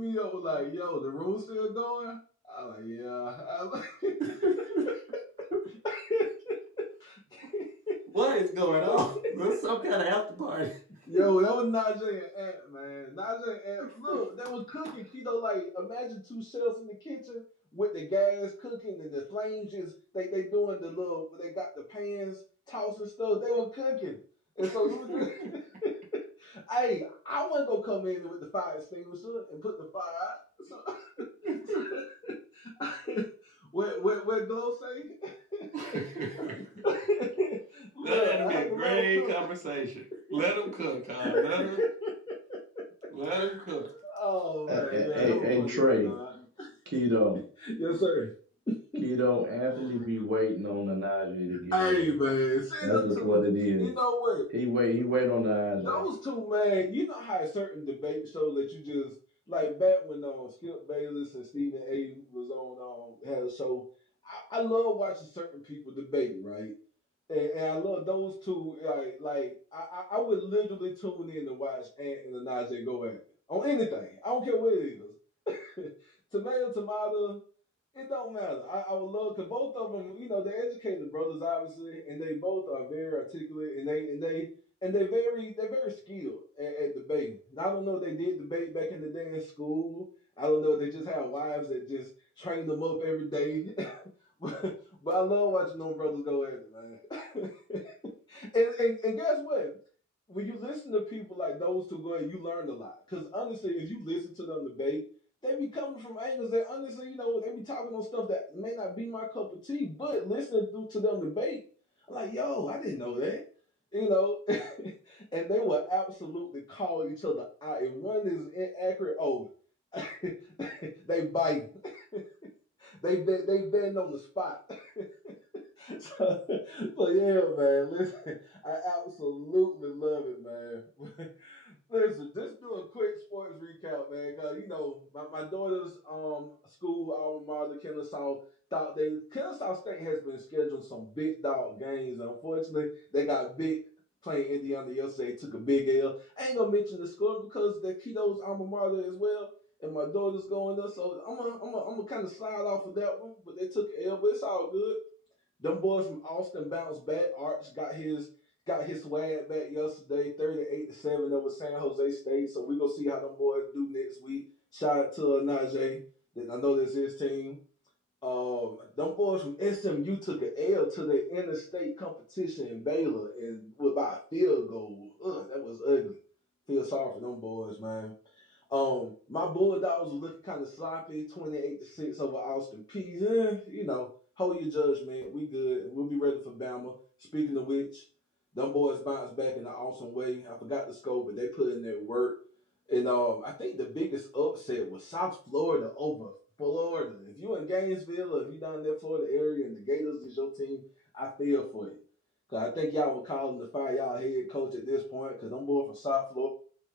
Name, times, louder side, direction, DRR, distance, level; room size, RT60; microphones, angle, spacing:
voice 1, 0.0-2.2 2.4-4.2 5.8-8.0 8.7-9.0 11.1-17.4 17.7-22.4 22.7-24.2 24.6-31.3 31.7-33.3 33.7-36.0 36.3-36.6 36.8-39.3 40.3-40.4 41.2-41.5 41.8-43.6 43.9-46.3 46.6-46.7 47.6-48.3 48.7-49.0 49.7-49.9 51.5-53.4 53.8-54.5 55.8-59.1 59.5-63.8 64.2-66.7 67.3-73.2 73.5-75.1 75.5-75.9 76.3-77.4 77.9-84.5 84.8-90.0 90.4-92.1 92.4-94.0 94.4-94.7 95.0-99.7 100.3-105.0 105.4-111.6 112.1-113.4 113.9-119.5 119.9-120.3 120.6-122.5 122.8-136.5 136.8-138.4 138.7-142.9 143.1-143.8 144.2-149.5 149.8-155.0 155.6-158.3 158.7-164.4 164.7-166.0 166.4-167.6 168.2-176.1 176.7-178.1 178.7-184.1 184.4-186.9 187.3-188.0 188.5-192.3 192.9-196.3 196.6-200.8 201.1-202.0 202.5-206.5, left 1 dB, 20° left, -2 dB, 0.6 m, -32 dB
voice 2, 4.2-4.9 5.5-5.6 8.1-10.8 11.1-11.3 13.8-14.2 24.6-25.5 31.4-31.9 35.7-36.6 38.0-40.0 40.3-41.8 43.1-43.9, right 1 dB, 35° right, -1 dB, 1.3 m, -31 dB
voice 3, 44.7-46.1 46.9-47.4 49.0-52.1 52.8-53.9 54.5-56.0, left 1 dB, 55° right, 1 dB, 1.2 m, -28 dB
3.3 x 3.3 x 3.1 m, 0.41 s
head